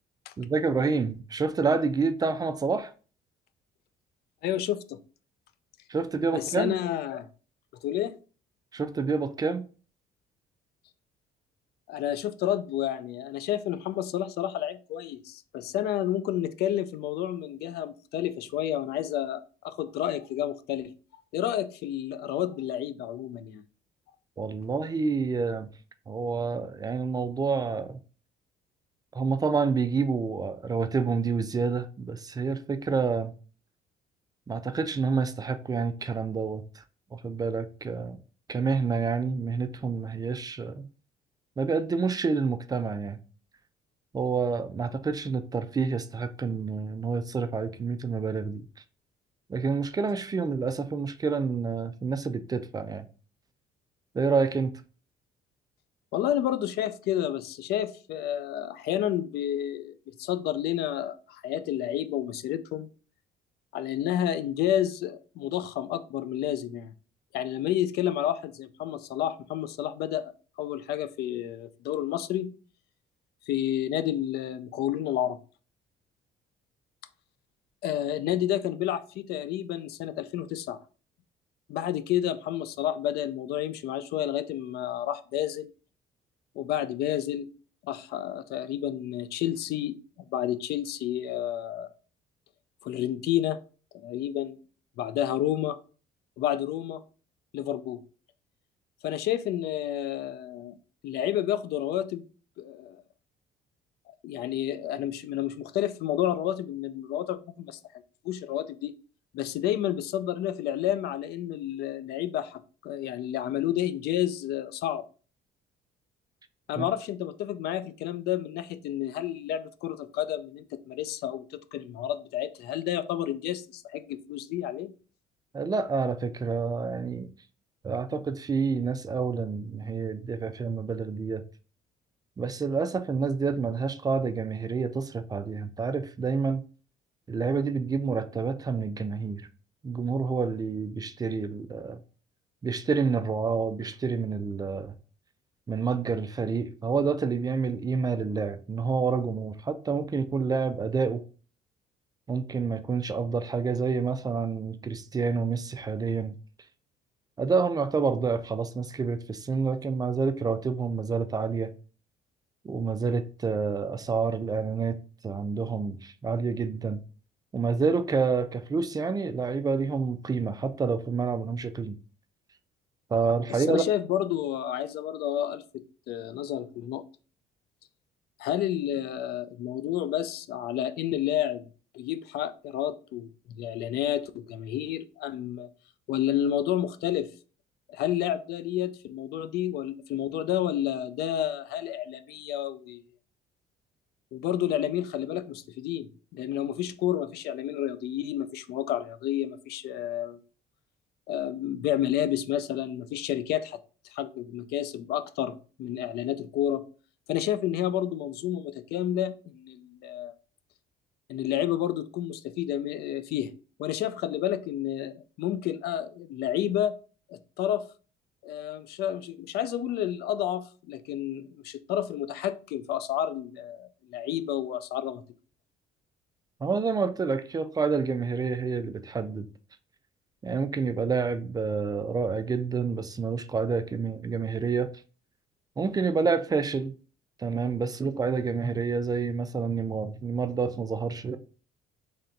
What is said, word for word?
ازيك يا ابراهيم؟ شفت العقد الجديد بتاع محمد صلاح؟ ايوه شفته. شفت بيقبض بس كام؟ انا بتقول ايه؟ شفت بيقبض كام؟ انا شفت رده، يعني انا شايف ان محمد صلاح صراحه لعيب كويس، بس انا ممكن نتكلم في الموضوع من جهه مختلفه شويه، وانا عايز اخد رايك في جهه مختلفه. ايه رايك في الرواتب اللعيبه عموما يعني؟ والله، آه، هو يعني الموضوع، هم طبعا بيجيبوا رواتبهم دي وزيادة، بس هي الفكرة ما اعتقدش ان هم يستحقوا يعني الكلام دوت. واخد بالك؟ آه، كمهنة يعني مهنتهم ما هياش، ما بيقدموش شيء للمجتمع يعني. هو ما اعتقدش ان الترفيه يستحق ان ان هو يتصرف عليه كمية المبالغ دي. لكن المشكلة مش فيهم للأسف، المشكلة إن في الناس اللي بتدفع يعني. إيه رأيك أنت؟ والله انا برضو شايف كده، بس شايف آه، احيانا بي- بيتصدر لنا حياه اللعيبه ومسيرتهم على انها انجاز مضخم اكبر من اللازم يعني. يعني لما نيجي نتكلم على واحد زي محمد صلاح، محمد صلاح بدأ اول حاجه في في الدوري المصري في نادي المقاولون العرب. آه، النادي ده كان بيلعب فيه تقريبا سنة ألفين وتسعة. بعد كده محمد صلاح بدأ الموضوع يمشي معاه شوية لغاية ما راح بازل، وبعد بازل راح آه، تقريبا تشيلسي، وبعد تشيلسي آه، فلورنتينا تقريبا، بعدها روما، وبعد روما ليفربول. فأنا شايف إن آه، اللعيبة بياخدوا رواتب. يعني انا مش انا مش مختلف في موضوع الرواتب، ان الرواتب ممكن ما يستحقوش الرواتب دي، بس دايما بتصدر لنا في الاعلام على ان اللعيبه حق، يعني اللي عملوه ده انجاز صعب. انا ما اعرفش انت متفق معايا في الكلام ده، من ناحيه ان هل لعبه كره القدم ان انت تمارسها او تتقن المهارات بتاعتها، هل ده يعتبر انجاز تستحق الفلوس دي عليه؟ لا، على فكرة يعني أعتقد في ناس أولى إن هي تدفع فيها المبالغ ديت. بس للأسف الناس ديت ملهاش قاعدة جماهيرية تصرف عليها. أنت عارف دايما اللعيبة دي بتجيب مرتباتها من الجماهير. الجمهور هو اللي بيشتري ال... بيشتري من الرعاة، بيشتري من ال... من متجر الفريق. هو ده اللي بيعمل قيمة للاعب، إن هو ورا جمهور. حتى ممكن يكون لاعب أداؤه ممكن ما يكونش أفضل حاجة، زي مثلا كريستيانو وميسي حاليا أدائهم يعتبر ضعف، خلاص ناس كبرت في السن، لكن مع ذلك رواتبهم ما زالت عالية. وما زالت آه، أسعار الإعلانات عندهم عالية جدا. وما زالوا ك... كفلوس يعني لعيبة ليهم قيمة، حتى لو في الملعب ما لهمش قيمة. بس فالحقيقة انا لا. شايف برضو، عايزه برضو الفت نظرك لنقطه. هل ال- الموضوع بس على إن اللاعب يجيب حق إرادته من الإعلانات والجماهير، أم ولا الموضوع مختلف؟ هل اللاعب ده ليد في الموضوع دي ولا في الموضوع ده، ولا ده هالة إعلامية و- وبرضه الإعلاميين خلي بالك مستفيدين، لأن لو مفيش كورة مفيش إعلاميين رياضيين، مفيش مواقع رياضية، مفيش آه، آه، بيع ملابس مثلا، مفيش شركات هتحقق مكاسب أكتر من إعلانات الكورة. فأنا شايف إن هي برضه منظومة متكاملة، إن ان اللعيبه برضو تكون مستفيده م- فيها. وانا شايف خلي بالك ان ممكن آه، اللعيبه الطرف، آه، مش مش مش عايز اقول الاضعف، لكن مش الطرف المتحكم في اسعار اللعيبه واسعار رواتبهم. هو زي ما قلت لك، هي القاعدة الجماهيرية هي اللي بتحدد. يعني ممكن يبقى لاعب آه، رائع جدا بس ملوش قاعدة جم- جماهيرية. ممكن يبقى لاعب فاشل تمام بس له قاعدة جماهيرية، زي مثلا نيمار. نيمار ده ما ظهرش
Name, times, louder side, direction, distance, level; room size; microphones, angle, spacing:
voice 1, 0.4-2.9 5.9-6.7 8.7-9.6 24.4-25.7 26.1-28.0 29.1-33.3 34.5-36.8 37.1-38.2 38.5-40.9 41.6-43.2 44.1-48.6 49.5-53.1 54.1-54.7 116.8-116.9 125.5-127.3 127.8-131.4 132.4-136.6 137.3-139.4 139.8-142.0 142.6-145.0 145.7-151.2 152.3-156.3 157.4-161.7 162.6-167.0 167.5-172.0 173.1-173.8 226.6-229.5 230.4-234.9 235.8-236.9 237.4-241.4, right 5 dB, 25° right, 0.3 m, -28 dB
voice 2, 4.4-5.0 6.3-7.3 7.8-8.2 11.9-20.9 21.3-23.6 56.1-62.9 63.7-66.9 67.3-70.3 70.6-72.6 73.5-75.4 77.8-80.8 81.7-85.7 86.6-87.5 87.8-90.0 90.3-91.9 92.8-93.6 93.9-94.6 95.0-95.8 96.4-97.0 97.5-98.0 99.0-100.7 101.0-102.2 102.6-103.0 104.2-107.8 108.2-108.9 109.3-115.0 116.7-124.9 173.5-177.0 178.4-181.7 181.9-185.7 186.1-187.3 187.9-193.0 194.3-200.4 201.3-203.8 204.1-206.8 207.3-210.3 211.3-213.5 213.8-217.0 217.3-217.9 218.4-225.2, left 11 dB, 70° left, 0.4 m, -30 dB
3.3 x 2.7 x 3.9 m
cardioid pair, 110°, 17 cm